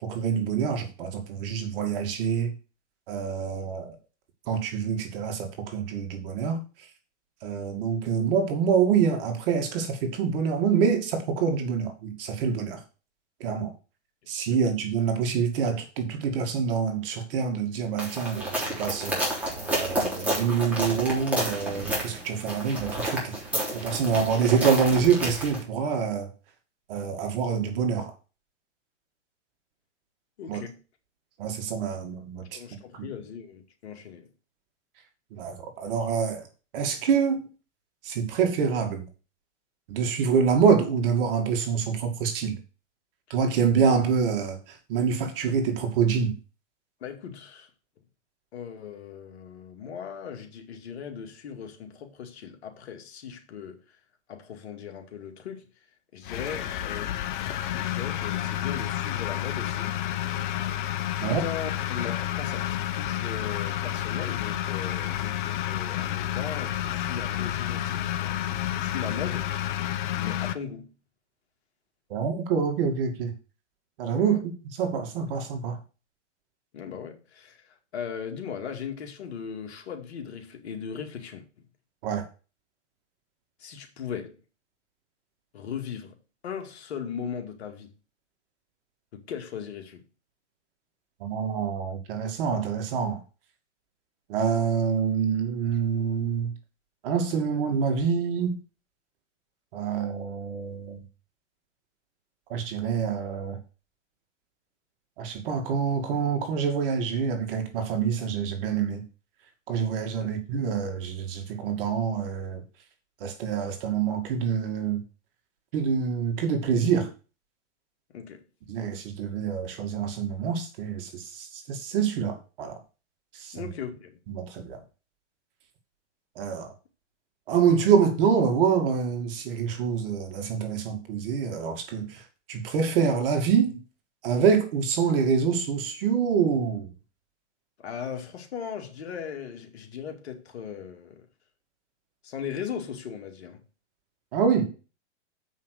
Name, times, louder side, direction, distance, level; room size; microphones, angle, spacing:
voice 1, 0.0-2.5 3.1-4.0 4.5-6.6 7.4-12.8 13.4-13.7 14.3-19.2 19.8-23.3 23.7-26.3 26.9-28.1 30.5-30.6 31.4-32.5 35.3-36.4 36.7-37.4 38.0-39.1 39.9-42.6 43.3-46.3 61.2-61.4 72.1-73.3 74.0-74.4 74.7-75.8 82.0-82.3 91.2-93.2 94.3-96.5 97.0-98.6 99.7-101.0 102.5-103.6 105.2-109.0 109.7-112.6 113.2-115.0 115.7-117.1 118.7-122.8 123.3-123.7 124.3-124.8 126.4-126.7 127.5-132.2 132.5-133.8 134.2-136.9 144.3-144.7, right 6 dB, 50° right, 2.6 m, -26 dB
sound 1, 18.0-25.6, right 1 dB, 5° right, 3.6 m, -30 dB
voice 2, 30.4-30.8 32.5-34.3 47.0-47.7 48.5-54.0 54.3-55.7 56.1-57.2 57.7-60.0 61.1-69.5 70.1-70.9 74.2-74.4 76.7-81.5 83.6-84.4 85.5-86.1 86.4-87.9 89.1-90.0 110.2-110.3 118.1-118.4 123.5-124.2 137.8-141.3 142.2-143.6, left 7 dB, 60° left, 2.3 m, -38 dB
sound 2, 56.2-70.5, left 12 dB, 45° left, 0.9 m, -30 dB
7.5 x 5.6 x 6.5 m
hypercardioid pair, 130°, 36 cm